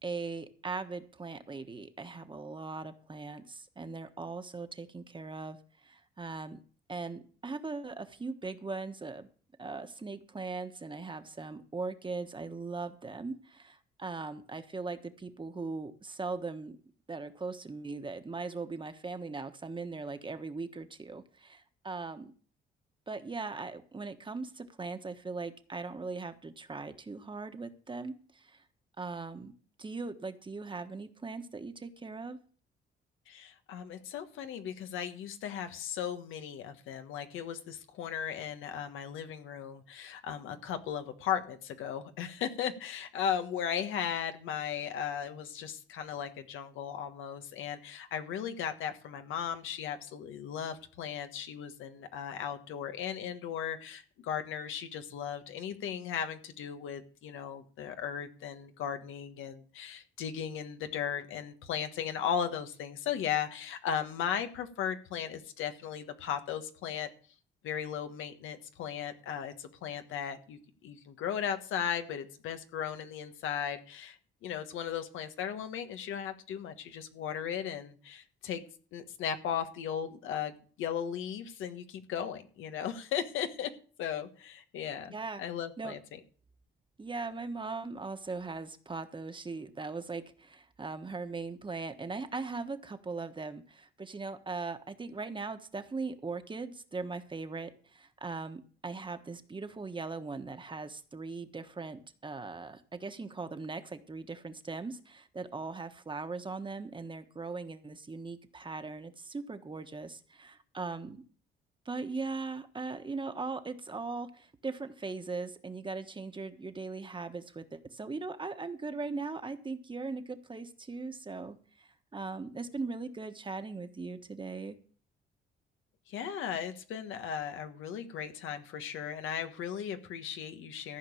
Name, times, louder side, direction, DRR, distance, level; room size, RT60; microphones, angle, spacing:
voice 1, 0.0-6.6 6.9-9.3 9.6-16.8 17.1-22.3 23.1-28.6 29.0-29.5 29.8-32.4 85.1-85.4 85.8-85.9 87.0-111.2 111.8-124.8, right 4 dB, 25° right, 8 dB, 1.3 m, -39 dB
voice 2, 33.3-67.1 67.6-78.6 78.9-80.5 80.8-83.7 84.0-86.0 126.1-131.0, left 8 dB, 90° left, 8 dB, 1.4 m, -36 dB
14.5 x 5.1 x 8.6 m, 0.42 s
cardioid pair, 90°, 20 cm